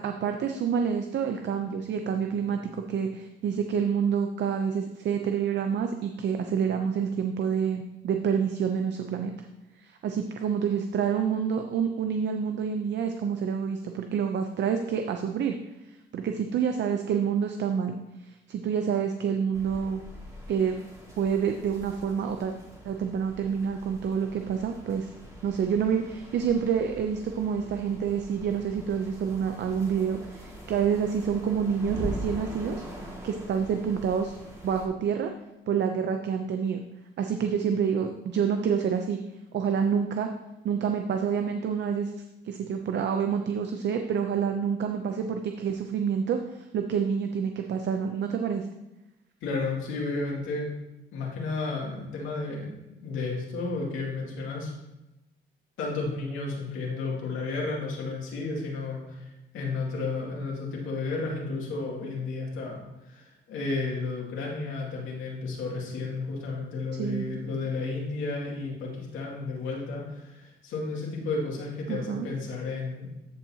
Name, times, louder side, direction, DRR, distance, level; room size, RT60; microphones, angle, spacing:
voice 1, 0.0-9.3 9.8-15.6 16.1-18.0 18.2-20.0 20.5-20.8 21.2-22.5 22.8-25.1 25.4-32.8 33.2-34.3 34.6-35.3 35.7-36.8 37.2-39.2 39.5-40.3 40.6-42.1 42.4-48.7 67.0-67.3 71.9-72.3, right 7 dB, 60° right, 5 dB, 0.7 m, -28 dB
sound 1, 19.5-34.9, equal, 15° right, 2.2 m, -42 dB
voice 2, 49.4-50.7 51.1-52.7 53.0-54.7 55.8-59.3 59.5-73.1, left 3 dB, 85° left, -3 dB, 2.5 m, -32 dB
13.0 x 5.6 x 2.9 m, 0.95 s
cardioid pair, 90°, 20 cm